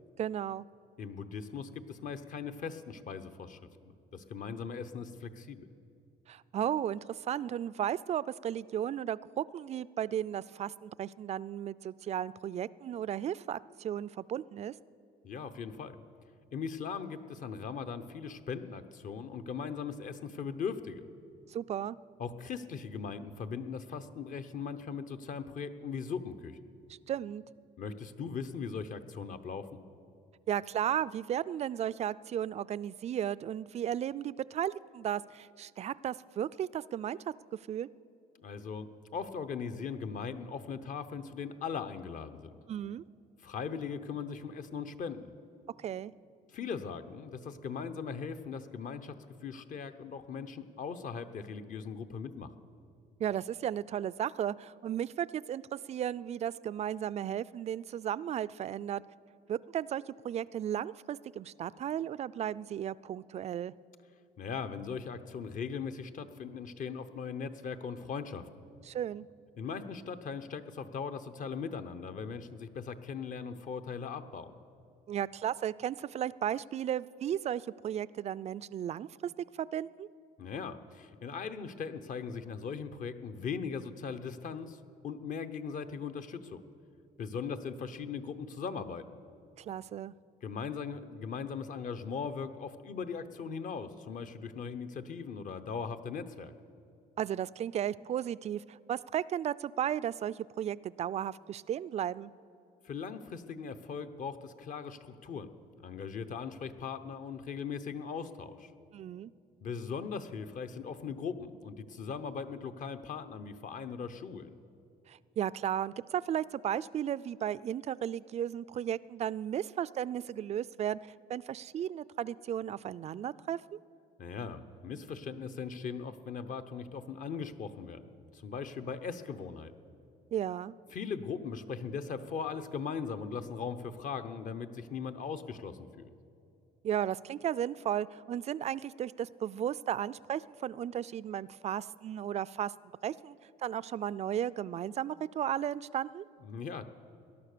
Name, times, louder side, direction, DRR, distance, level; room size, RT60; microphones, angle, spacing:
voice 1, 0.2-0.7 6.3-14.7 21.5-22.0 27.1-27.4 30.5-37.9 42.7-43.0 45.8-46.1 53.2-59.0 59.5-63.7 68.9-69.3 75.1-79.3 79.6-80.1 89.6-90.1 97.2-102.3 108.9-109.3 115.1-121.0 121.3-123.8 130.3-130.7 136.8-142.7 143.0-143.3 143.6-146.2, right 10 dB, 40° right, 18 dB, 0.4 m, -35 dB
voice 2, 1.0-5.7 15.2-16.0 16.5-21.1 22.2-26.6 27.8-29.8 38.4-42.6 43.4-45.3 46.5-49.2 49.4-52.5 64.4-68.6 69.6-74.6 80.4-86.7 87.2-89.1 90.4-96.5 102.8-105.5 105.8-108.7 109.6-114.6 124.2-129.7 130.9-136.1 146.4-146.9, left 6 dB, 50° left, 10 dB, 0.9 m, -39 dB
18.0 x 11.5 x 6.8 m, 2.6 s
cardioid pair, 110°, 17 cm